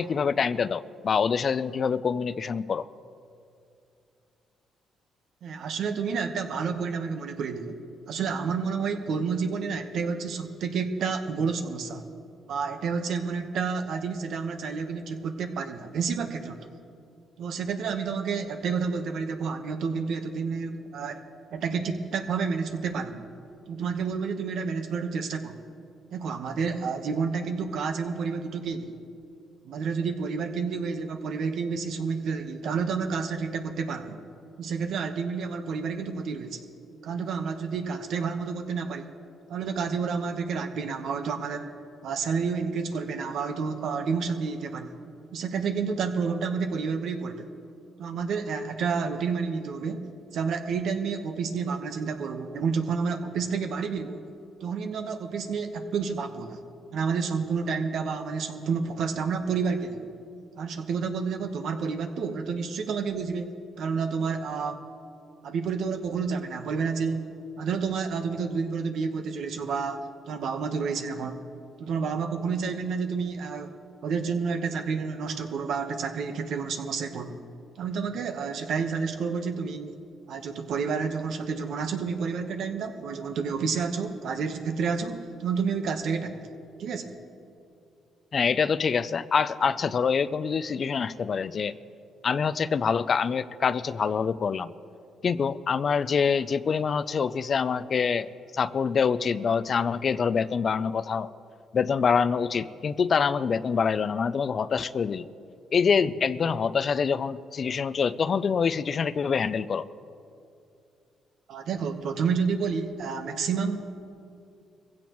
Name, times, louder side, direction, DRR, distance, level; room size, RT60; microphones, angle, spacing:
voice 1, 0.0-2.8 88.3-91.7 92.2-94.7 95.2-101.3 101.7-105.3 105.7-109.9, left 6 dB, 50° left, 14 dB, 0.4 m, -25 dB
voice 2, 5.4-7.8 8.1-12.1 12.5-16.8 17.4-21.2 21.5-23.3 23.7-25.6 26.1-29.0 29.6-34.2 34.6-36.6 37.0-39.1 39.5-41.7 42.0-44.9 45.3-47.5 48.0-50.0 50.3-54.2 54.6-56.6 56.9-60.1 60.6-64.8 65.4-71.4 71.8-73.7 74.0-77.4 77.8-80.0 80.3-86.5 86.8-87.2 111.5-113.8, right 5 dB, 70° right, 6 dB, 1.1 m, -30 dB
21.5 x 16.0 x 3.1 m, 2.6 s
cardioid pair, 90°, 0 cm